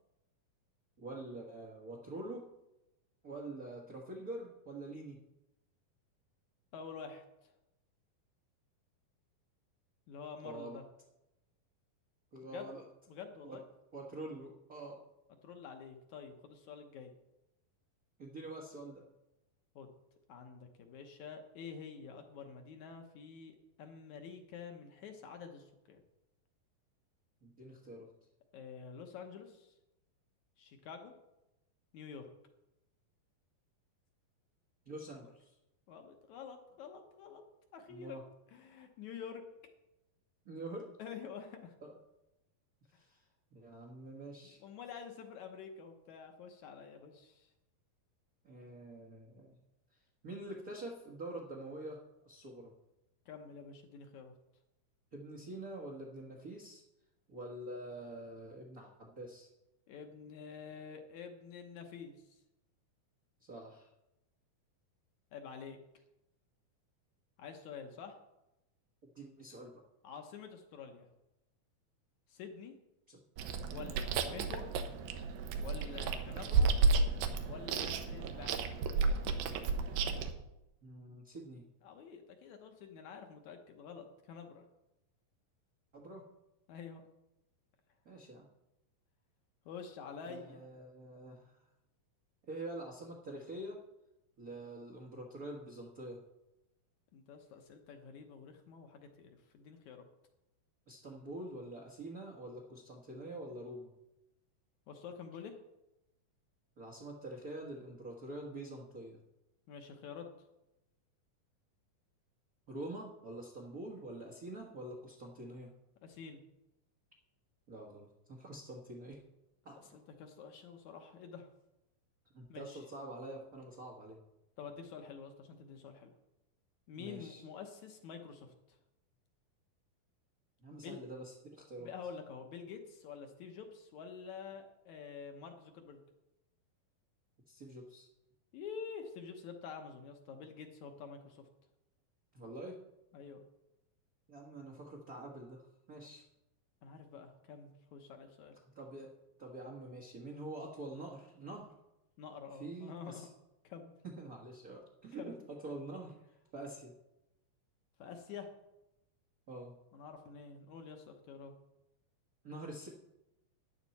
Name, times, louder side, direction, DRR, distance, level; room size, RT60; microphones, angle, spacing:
voice 1, 1.0-2.4 3.2-5.2 10.4-10.8 12.3-12.8 13.4-13.6 13.9-15.0 18.2-19.0 27.4-28.1 34.8-35.5 37.9-38.2 40.4-40.9 41.8-41.9 42.9-43.2 43.5-44.6 48.4-49.6 50.2-52.0 52.2-52.7 55.1-56.8 57.3-59.5 63.4-63.9 69.1-69.8 73.1-73.2 73.7-73.9 80.8-81.6 85.9-86.2 88.0-88.5 90.2-91.5 92.4-93.8 94.4-96.2 100.9-103.9 106.8-109.2 112.7-115.7 117.7-119.2 119.6-119.8 122.3-124.2 127.0-127.4 130.6-131.9 137.5-138.1 142.3-142.8 144.3-146.2 148.7-149.1 149.4-151.7 152.6-153.3 154.0-156.1 156.5-156.9 159.5-159.7 162.4-162.9, right 2 dB, 65° right, -2 dB, 0.8 m, -46 dB
voice 2, 6.7-7.2 10.1-10.8 12.5-12.7 13.1-13.6 15.4-17.1 19.8-19.9 20.3-26.0 28.5-29.7 30.6-31.1 31.9-32.3 35.2-35.3 35.9-37.4 37.7-39.4 41.0-41.7 44.6-47.5 53.3-54.3 59.9-62.4 65.3-65.8 67.4-68.2 70.0-71.1 72.3-72.7 73.7-74.8 75.6-76.7 77.4-78.7 81.8-84.6 86.7-87.0 89.7-90.6 97.1-100.1 104.9-105.6 109.7-110.3 116.0-116.4 119.8-121.5 122.5-122.9 124.6-126.1 126.9-128.8 130.7-131.0 131.8-136.0 138.5-141.4 143.1-143.4 146.8-148.6 152.2-153.3 153.6-153.9 155.2-155.3 158.0-158.5 159.9-161.5, left 6 dB, 65° left, 5 dB, 2.1 m, -48 dB
Chewing mastication, 73.4-80.3, right 4 dB, 85° right, 2.6 m, -32 dB
13.5 x 10.5 x 4.2 m, 0.92 s
omnidirectional pair, 4.0 m